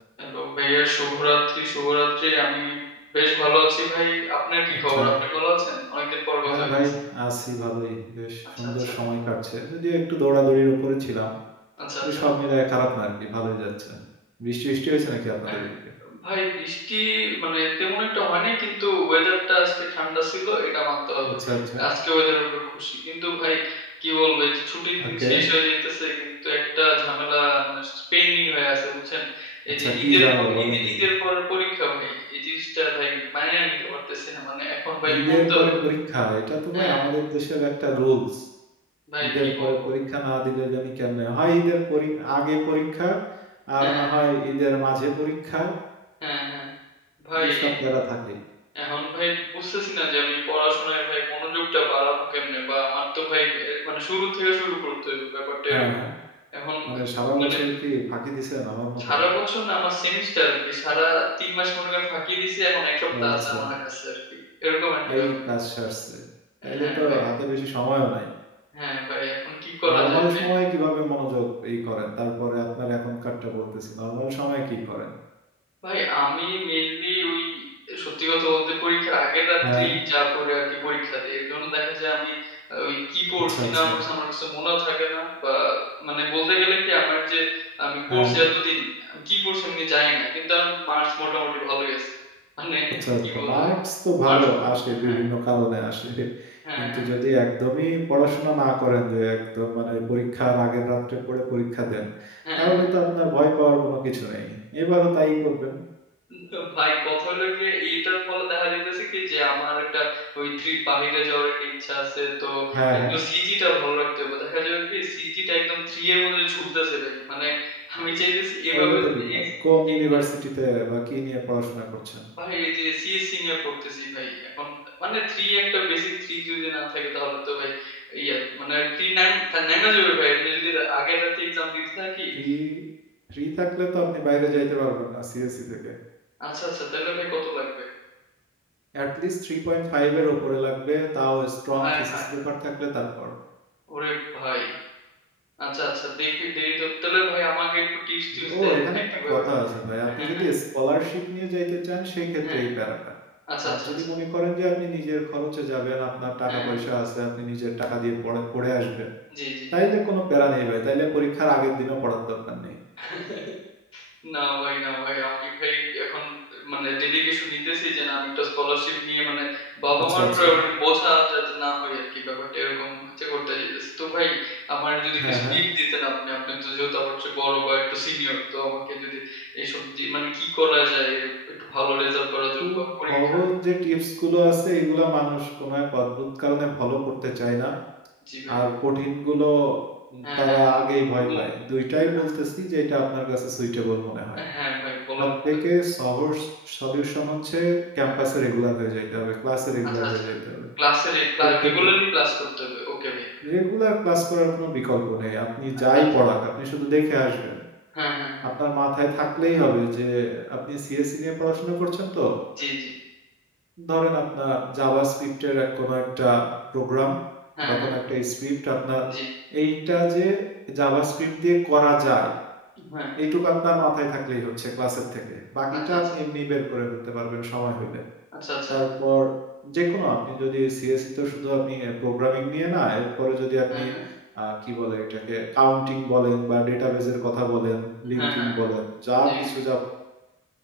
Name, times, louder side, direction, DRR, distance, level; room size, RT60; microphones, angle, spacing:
voice 1, 0.2-2.8 3.1-6.7 8.6-9.0 11.8-12.2 15.5-15.6 16.0-35.7 36.7-37.0 39.1-39.9 43.8-44.2 46.2-46.7 47.2-47.7 48.7-55.8 56.5-56.9 57.4-57.6 59.0-64.2 64.6-65.3 66.6-67.2 68.7-70.5 75.8-92.1 92.6-93.6 94.2-94.4 95.0-95.2 96.6-97.1 102.4-102.9 106.3-112.8 113.1-119.4 122.4-124.7 125.0-132.3 136.4-137.8 141.8-142.3 143.9-144.7 145.6-149.4 150.0-150.5 152.4-152.6 153.5-153.9 156.5-156.8 159.3-159.7 163.0-163.6 163.9-181.3 181.6-183.4 188.3-188.6 190.2-190.8 191.2-191.4 194.3-195.6 198.0-198.2 200.0-200.1 200.8-203.3 207.9-208.5 212.6-212.9 217.6-217.9 219.1-219.3 222.8-223.2 225.7-225.8 228.3-228.8 233.7-234.0 238.1-238.5 239.2-239.5, equal, 30° left, -4 dB, 1.2 m, -25 dB
voice 2, 6.5-11.3 12.0-14.0 14.4-15.7 21.2-21.8 25.0-25.4 29.8-30.9 35.1-38.4 39.2-43.2 43.7-45.7 47.4-48.4 55.7-56.1 56.9-59.2 63.1-63.6 65.1-66.2 66.6-68.3 69.9-75.1 79.6-79.9 83.6-83.9 88.1-88.4 93.0-105.8 112.7-113.1 118.7-121.9 122.1-122.3 132.3-132.8 133.3-136.0 138.9-141.9 142.4-143.4 148.5-149.0 149.3-153.0 153.6-159.1 159.7-162.8 170.2-170.3 175.2-175.6 182.6-187.7 188.5-194.4 195.2-200.7 201.8-201.9 203.4-207.6 208.6-212.4 213.8-217.2 217.6-219.1 219.5-222.3 223.2-228.0 228.7-229.3 229.6-233.9 234.4-239.8, right 2 dB, 60° right, 1 dB, 0.7 m, -24 dB
5.6 x 3.1 x 2.4 m, 0.96 s
head